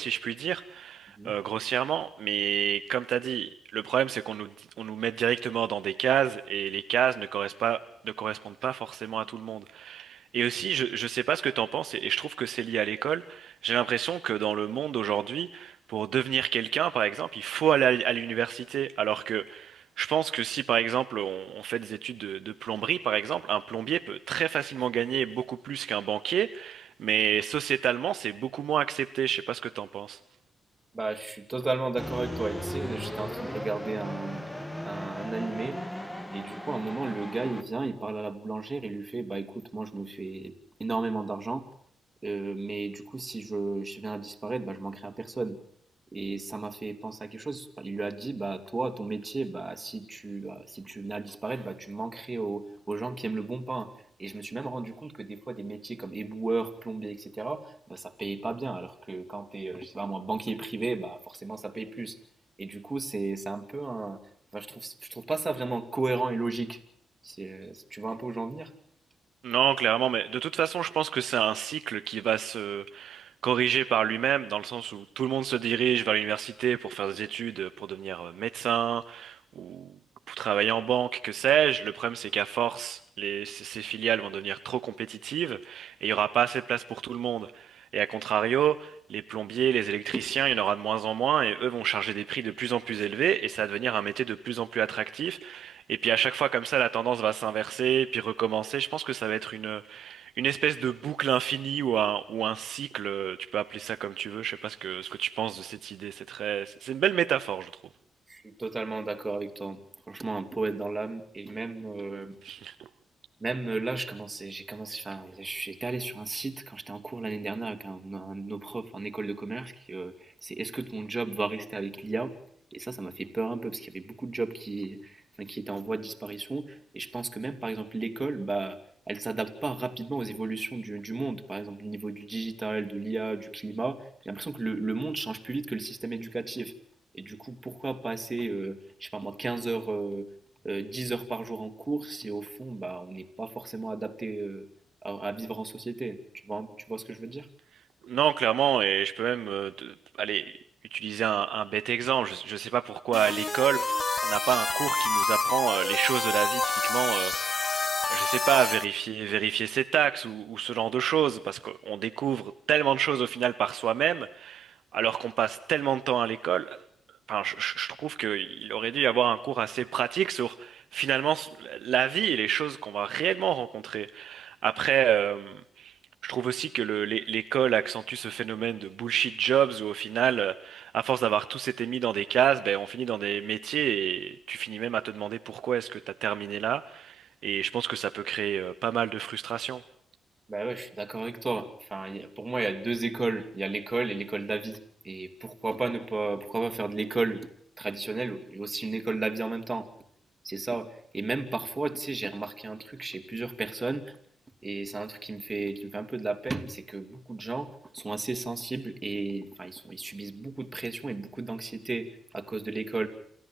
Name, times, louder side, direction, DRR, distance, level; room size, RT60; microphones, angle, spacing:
voice 1, 0.0-30.2 69.4-79.9 80.3-107.7 112.4-112.7 148.0-150.5 150.9-157.8 158.1-166.8 167.3-175.9 176.2-189.8, right 10 dB, 75° right, 11 dB, 0.8 m, -28 dB
voice 2, 30.9-34.4 34.8-35.8 36.3-40.5 40.8-41.7 42.2-45.6 46.1-53.9 54.2-62.2 62.6-64.2 64.5-66.8 67.2-68.7 90.1-90.3 108.3-109.8 110.1-112.4 113.4-122.3 122.7-128.8 129.1-136.7 137.1-140.3 140.6-144.6 145.0-147.5 190.5-197.5 197.8-199.9 200.4-204.2 204.6-213.1, right 3 dB, 25° right, 6 dB, 2.8 m, -34 dB
sound 1, 32.0-37.6, left 1 dB, 10° left, 2.0 m, -37 dB
sound 2, 153.1-158.8, left 3 dB, 30° left, 1.5 m, -28 dB
28.5 x 14.0 x 7.7 m, 0.66 s
cardioid pair, 95°, 0 cm